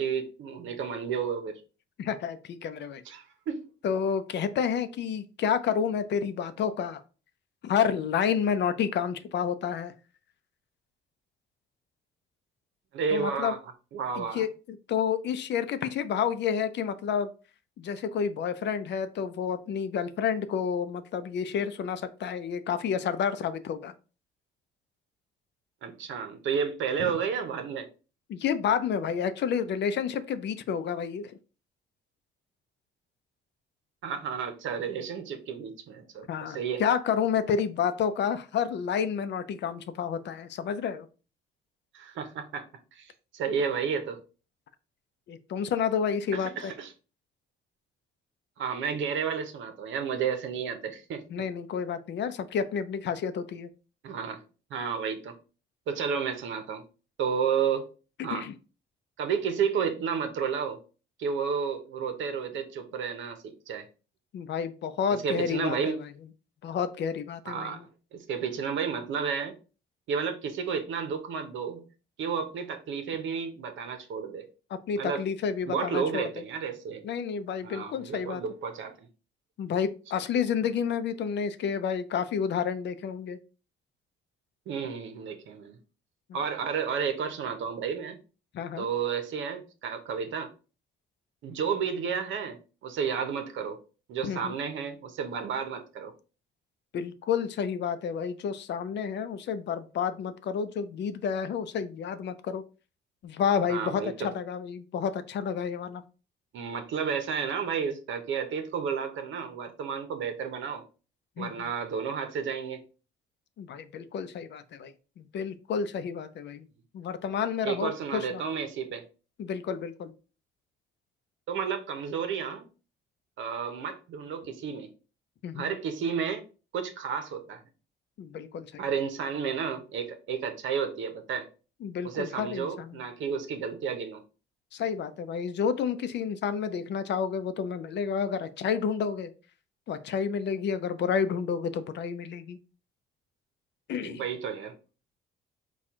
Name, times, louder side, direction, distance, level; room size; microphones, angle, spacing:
voice 1, 0.0-1.6 3.0-3.7 12.9-13.6 13.9-14.4 25.8-27.9 34.0-36.8 41.9-42.6 42.9-44.2 46.3-46.9 48.6-51.4 54.0-54.4 54.7-55.4 55.9-56.8 57.2-57.9 58.2-58.5 59.2-60.8 61.2-63.9 65.2-66.0 67.5-69.5 70.1-71.8 72.2-74.4 75.0-75.2 75.6-77.0 77.6-78.9 84.7-85.8 86.3-88.2 88.8-90.5 91.4-93.8 94.1-96.1 103.7-104.3 106.5-110.8 111.4-112.8 117.6-119.0 121.5-122.7 123.4-124.9 125.6-126.4 126.7-127.6 128.8-131.5 132.0-134.2 143.9-144.7, right 6 dB, 75° right, 0.8 m, -32 dB
voice 2, 2.0-3.0 3.8-7.0 7.6-9.9 13.1-13.5 14.2-17.3 17.8-23.9 27.0-27.1 28.3-31.4 36.3-41.1 45.3-46.7 51.3-53.7 58.2-58.5 64.3-66.0 66.6-67.8 74.7-76.3 77.0-78.4 79.6-83.4 88.5-88.9 94.2-94.5 96.9-102.6 103.2-106.0 111.4-111.7 113.6-116.7 116.9-118.4 119.4-120.1 125.4-125.7 128.2-128.8 131.8-133.0 134.7-139.3 139.9-142.6 143.9-144.2, left 7 dB, 60° left, 0.5 m, -30 dB
4.3 x 2.3 x 3.5 m
cardioid pair, 90°, 20 cm